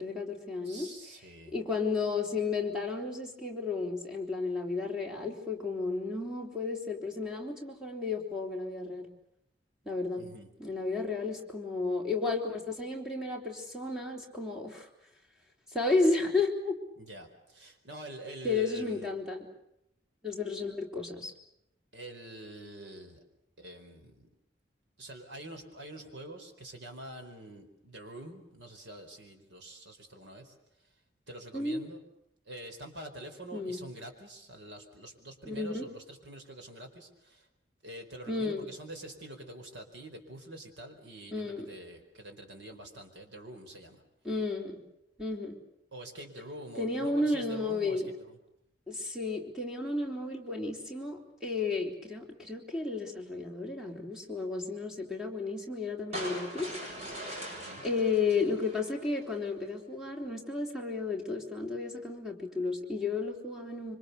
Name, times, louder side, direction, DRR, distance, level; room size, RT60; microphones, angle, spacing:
voice 1, 0.0-1.0 1.5-9.1 9.9-10.2 10.6-14.9 15.7-16.7 18.4-19.5 20.2-21.3 31.5-31.9 33.5-33.8 35.4-35.9 38.3-38.7 41.3-41.7 44.2-44.8 45.2-45.6 46.8-48.1 48.9-56.7 57.8-64.0, left 3 dB, 5° right, 0 dB, 4.0 m, -33 dB
voice 2, 0.6-1.5 10.2-10.5 17.0-19.1 21.9-23.2 23.6-24.3 25.0-30.5 31.3-32.0 32.5-37.5 37.8-44.0 45.9-48.4 57.5-57.8, right 1 dB, 75° right, 5 dB, 4.6 m, -46 dB
sound 1, 56.1-59.4, right 1 dB, 35° right, 7.9 m, -41 dB
26.0 x 25.5 x 6.9 m, 0.81 s
head